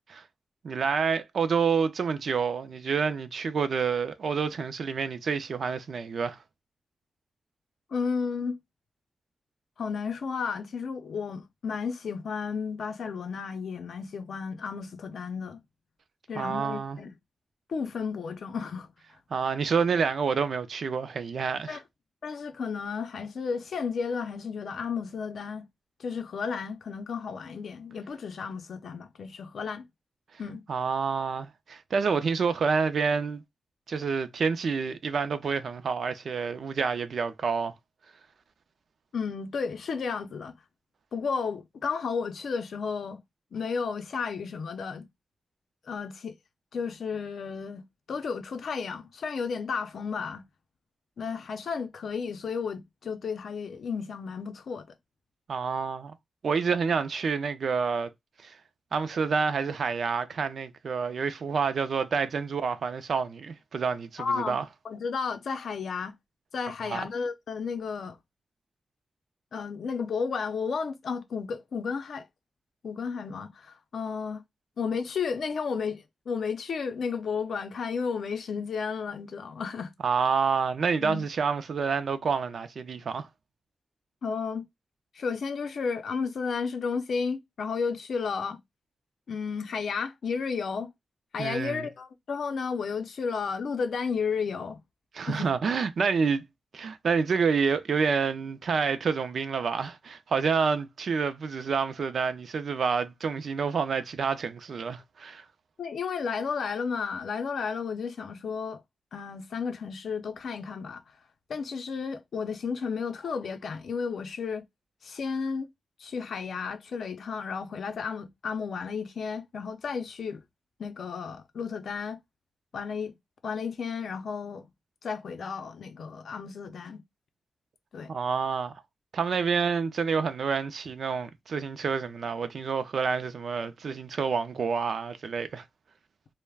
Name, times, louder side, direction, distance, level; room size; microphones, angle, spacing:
voice 1, 0.6-6.4 16.3-17.0 19.3-21.8 30.7-33.4 33.9-37.7 55.5-56.1 56.4-58.1 58.4-58.6 58.9-64.7 66.9-67.0 80.0-83.3 91.4-91.9 95.1-96.5 96.7-105.5 128.1-128.7 129.1-135.6, right 5 dB, 70° right, 0.4 m, -28 dB
voice 2, 7.9-8.6 9.8-15.6 16.3-17.2 17.7-18.9 21.7-21.8 22.2-25.6 26.0-29.9 30.4-30.6 39.1-40.5 41.1-43.2 43.5-45.1 45.9-46.3 46.7-47.8 48.1-50.4 51.2-54.9 64.2-64.6 64.8-66.1 66.5-68.2 69.5-72.3 72.8-74.4 74.8-79.9 81.0-81.2 84.2-84.7 85.1-88.6 89.3-90.9 91.3-94.8 95.3-95.5 105.8-108.8 109.1-111.0 111.5-114.6 115.0-115.7 116.0-120.4 120.8-122.2 122.7-123.1 123.4-124.7 125.0-127.0 127.9-128.1, left 5 dB, 75° left, 0.5 m, -33 dB
2.3 x 2.1 x 3.2 m
wide cardioid pair, 125°, 0 cm